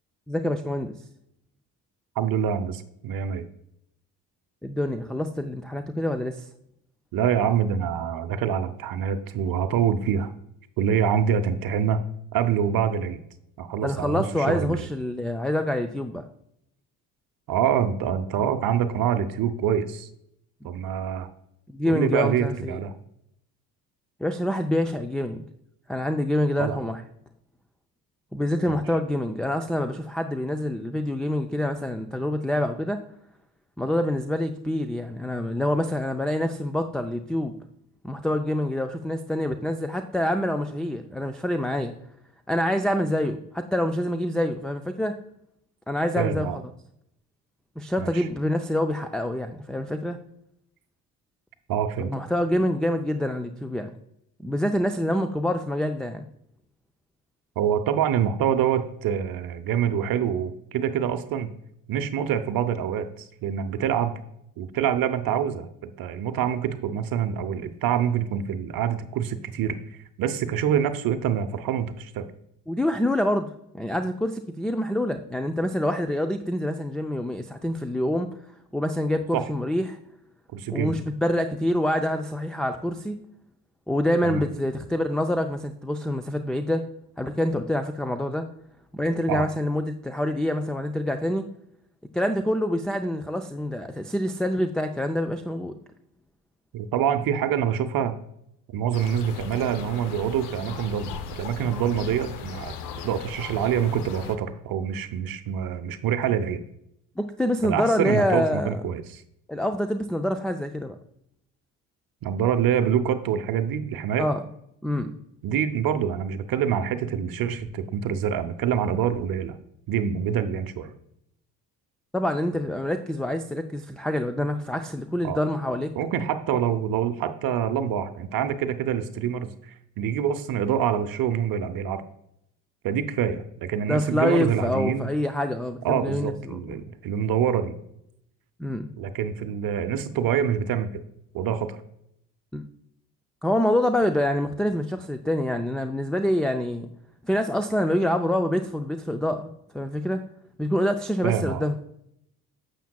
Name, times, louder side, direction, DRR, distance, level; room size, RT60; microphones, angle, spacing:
voice 1, 0.3-0.9 4.6-6.4 13.8-16.3 20.6-20.7 21.7-22.8 24.2-25.4 25.9-27.0 28.3-33.0 33.8-37.5 38.0-41.9 42.5-45.1 45.9-46.5 47.8-50.2 52.0-53.9 54.4-56.3 72.7-73.5 73.7-78.3 78.7-80.0 80.7-83.2 83.9-86.9 87.2-88.5 88.9-91.5 92.1-95.7 107.2-108.8 109.5-111.0 114.2-114.4 114.8-115.1 122.1-125.9 133.9-136.8 138.6-138.9 142.5-142.7 143.4-146.9 147.2-149.5 149.7-150.2 150.6-151.8, left 1 dB, ahead, 8 dB, 0.4 m, -26 dB
voice 2, 2.2-3.4 7.1-10.3 10.8-12.0 12.3-13.2 13.6-14.9 17.5-20.1 20.6-21.3 21.9-22.9 26.6-26.8 28.7-28.8 46.2-46.6 48.0-48.3 51.7-52.1 57.6-61.5 61.9-64.2 64.6-65.7 66.0-69.8 70.2-72.3 79.3-79.5 80.5-80.9 84.2-84.4 89.3-89.5 96.7-98.2 98.7-102.7 103.0-106.6 107.6-109.2 112.2-114.3 115.4-119.6 119.9-120.9 125.2-125.4 125.9-132.0 132.8-135.1 135.8-137.7 139.0-141.0 141.3-141.8 151.2-151.6, right 8 dB, 50° right, 10 dB, 0.7 m, -26 dB
sound 1, 98.9-104.4, left 6 dB, 85° left, 0.7 m, -38 dB
9.1 x 7.0 x 2.3 m, 0.76 s
hypercardioid pair, 55°, 45 cm